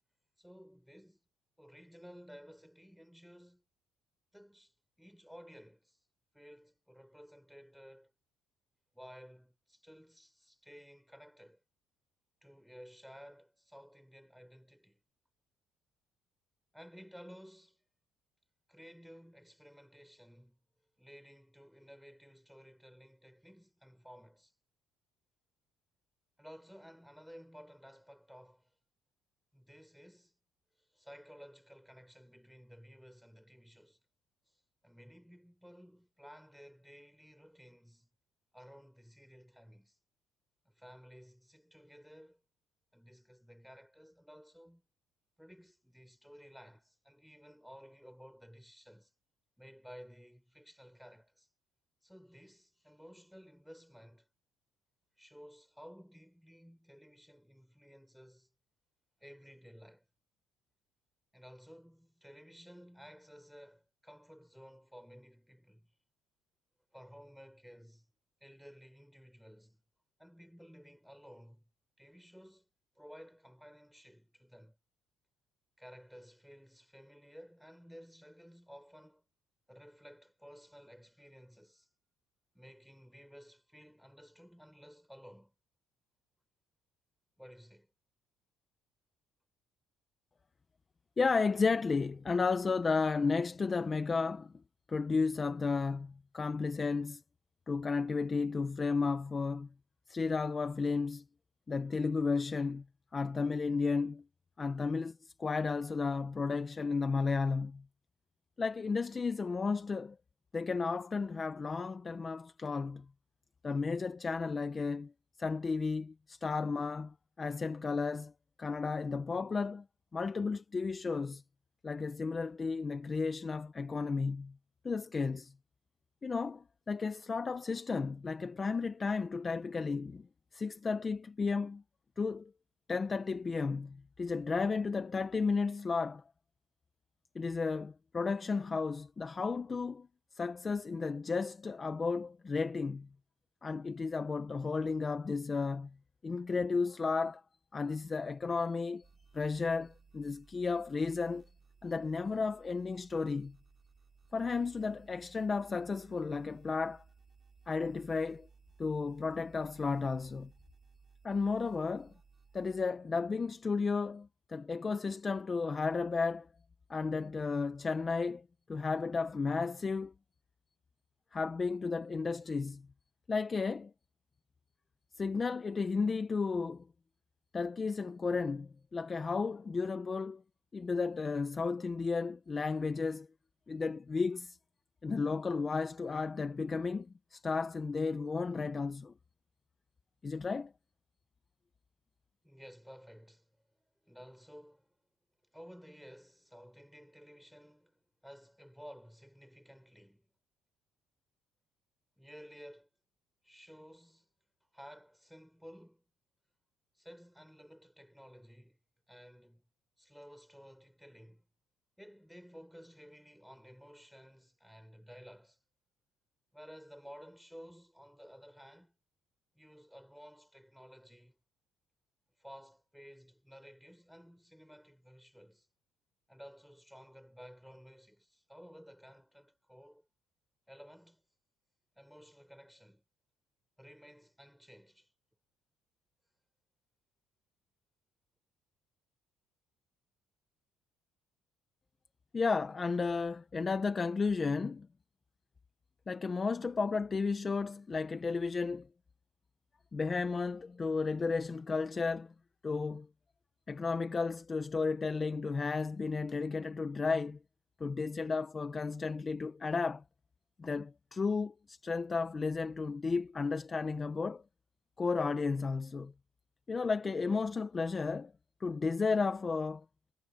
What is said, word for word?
So, this regional diversity ensures that each audience feels represented while still staying connected to a shared South Indian identity. And it allows creative experimentation leading to innovative storytelling techniques and formats. And also, an, another important aspect of this is psychological connection between the viewers and the T V shows. And many people plan their daily routines around the serial timings. Families sit together and discuss the characters and also predicts the storylines and even argue about the decisions made by the fictional characters. So this emotional investment shows how deeply television influences everyday life. And also, television acts as a comfort zone for many people, for homemakers, elderly individuals, and people living alone. T V shows provide companionship to them. Characters feels familiar and their struggles often reflect personal experiences, making viewers feel understood and less alone. What do you say? Yeah, exactly. And also the next to the mega produce of the complacence to connectivity to frame of uh, Sri Raghava films, the Telugu version or Tamil Indian and Tamil squad also the production in the Malayalam. Like industry is the most they can often have long term of stalled. The major channel like a Sun T V, Starma, Ascent Colors, Canada in the popular multiple T V shows like a similarity in the creation of economy to the scales. You know, like a sort of system, like a primary time to typically six thirty p m to ten thirty p m. It is a drive into the thirty minute slot. It is a production house. The how to success in the just about rating, and it is about the holding up this uh, incredible slot, and this is the economy pressure. This key of reason and that never of ending story. Perhaps to that extent of successful like a plot identify to protect of slot also. And moreover, that is a dubbing studio, that ecosystem to Hyderabad and that uh, Chennai to habit of massive hubbing to that industries. Like a signal it Hindi to Turkish and Korean, like a how durable into that uh, South Indian languages with that weeks in the local voice to art that becoming stars in their own right also. Is it right? Yes, perfect. And also, over the years, South Indian television has evolved significantly. Earlier shows had simple sets and limited technology and slower storytelling, yet they focused heavily on emotions and dialogues. Whereas the modern shows, on the other hand, use advanced technology, fast paced narratives, and cinematic visuals, and also stronger background music. However, the content core element, emotional connection, remains unchanged. Yeah, and uh, end of the conclusion, like a most popular T V shows, like a television behemoth to regulation culture to economicals to storytelling to has been a dedicated to drive to decide of uh, constantly to adapt the true strength of listen to deep understanding about core audience also. You know, like a emotional pleasure to desire of uh,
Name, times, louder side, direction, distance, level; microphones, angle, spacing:
voice 1, 0.4-1.2 1.6-3.6 4.3-6.0 6.3-8.1 8.9-11.6 12.4-15.0 16.7-17.8 18.7-20.6 21.0-24.5 26.4-28.7 29.5-30.3 30.9-34.0 34.5-38.1 38.5-40.0 40.7-42.4 42.9-44.8 45.4-49.1 49.6-51.5 52.0-54.3 55.2-58.5 59.2-60.1 61.3-65.9 66.9-68.1 68.4-69.8 70.2-71.7 72.0-72.7 73.0-74.8 75.8-79.2 79.7-81.9 82.5-85.5 87.4-87.9 192.4-193.5 194.0-194.9 195.5-200.3 202.2-202.9 203.4-204.3 204.7-206.1 206.9-208.8 209.1-209.7 210.0-211.5 212.0-215.6 216.5-219.0 219.6-221.4 222.4-225.7 226.3-230.1 230.7-231.2 232.0-233.0 233.8-235.1, equal, ahead, 5.6 m, -55 dB
voice 2, 91.2-94.5 94.9-97.2 97.7-99.7 100.1-101.2 101.7-102.8 103.1-104.2 104.6-107.8 108.6-110.2 110.5-113.1 113.6-115.1 115.4-118.3 118.6-119.8 120.1-121.4 121.8-124.5 124.8-125.5 126.2-130.3 130.5-131.8 132.2-132.5 132.9-136.2 137.3-140.1 140.3-143.1 143.6-145.9 146.2-147.4 147.7-149.0 149.3-151.4 151.8-153.6 154.3-157.0 157.7-158.5 158.8-160.5 161.2-162.1 162.5-166.5 166.9-170.1 171.3-172.9 173.3-173.9 175.2-176.8 177.5-180.4 180.7-183.3 183.7-184.6 185.0-189.1 190.2-190.7 242.3-244.9 246.1-248.9 249.9-252.3 252.6-253.1 253.7-257.4 257.8-260.0 260.6-264.4 265.0-266.1 266.7-268.3 268.6-269.8, left 4 dB, 25° left, 0.9 m, -33 dB
sound 1, 149.0-162.9, right 5 dB, 30° right, 5.1 m, -61 dB
cardioid pair, 130°, 0 cm